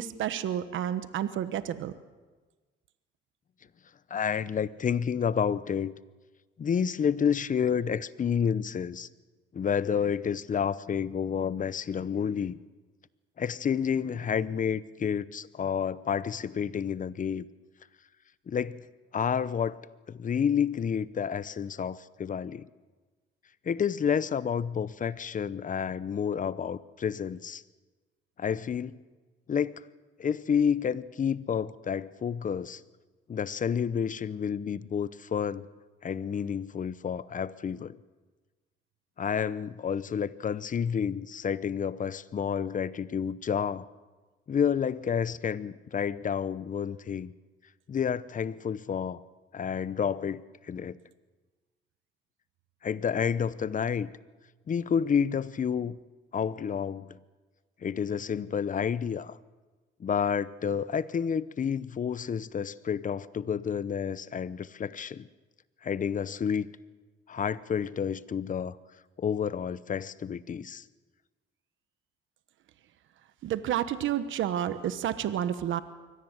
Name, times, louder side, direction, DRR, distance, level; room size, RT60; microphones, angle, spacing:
voice 1, 0.0-1.9 73.4-75.8, right 10 dB, 75° right, 12 dB, 1.1 m, -30 dB
voice 2, 4.1-6.0 6.6-9.1 9.5-12.6 13.4-17.5 18.5-18.8 19.1-19.8 20.1-22.7 23.6-27.6 28.4-29.0 29.5-29.7 30.2-32.8 33.3-35.7 36.0-38.0 39.2-43.9 44.5-47.3 47.9-49.2 49.5-51.0 52.8-54.1 54.7-56.0 56.3-57.2 57.8-59.4 60.0-65.3 65.8-66.7 67.3-68.8 69.2-70.8, left 7 dB, 40° left, 17 dB, 0.8 m, -30 dB
23.5 x 17.5 x 7.9 m, 1.3 s
cardioid pair, 90°, 20 cm